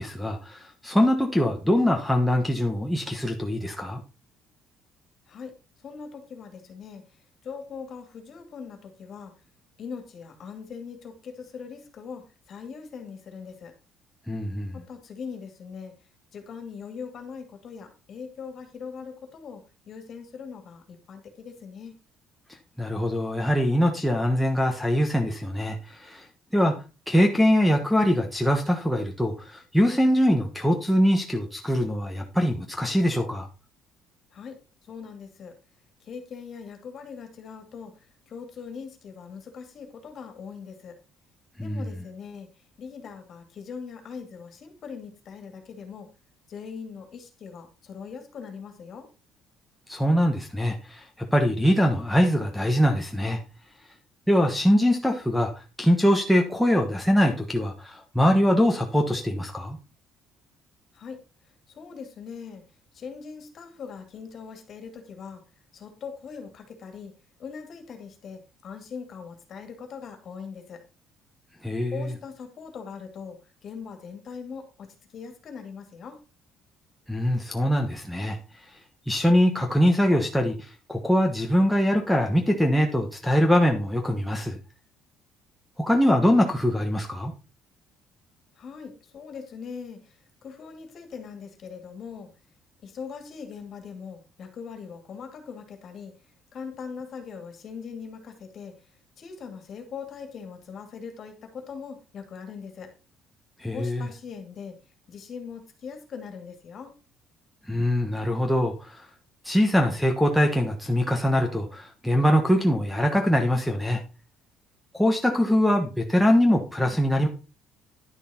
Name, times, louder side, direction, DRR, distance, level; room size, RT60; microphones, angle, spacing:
voice 1, 0.0-4.0 14.3-14.8 22.8-26.2 26.5-26.7 27.1-33.5 41.6-41.9 49.9-51.0 51.3-53.4 54.3-55.5 55.8-59.8 71.6-72.1 77.1-78.4 79.1-84.6 85.8-87.3 103.6-104.1 107.7-109.0 109.4-114.0 114.9-117.3, equal, ahead, 1 dB, 1.3 m, -23 dB
voice 2, 5.8-7.0 7.4-9.3 9.8-13.7 14.7-15.9 16.3-22.0 34.3-35.5 36.0-41.0 41.6-42.5 42.8-46.1 46.5-49.1 60.9-61.2 61.7-62.6 62.9-65.4 65.7-67.1 67.4-70.8 71.9-76.2 88.5-92.3 92.8-96.1 96.5-98.7 99.2-102.9 103.7-104.8 105.1-106.9, left 6 dB, 45° left, 5 dB, 2.5 m, -41 dB
11.0 x 6.4 x 4.4 m, 0.30 s
cardioid pair, 155°, 0 cm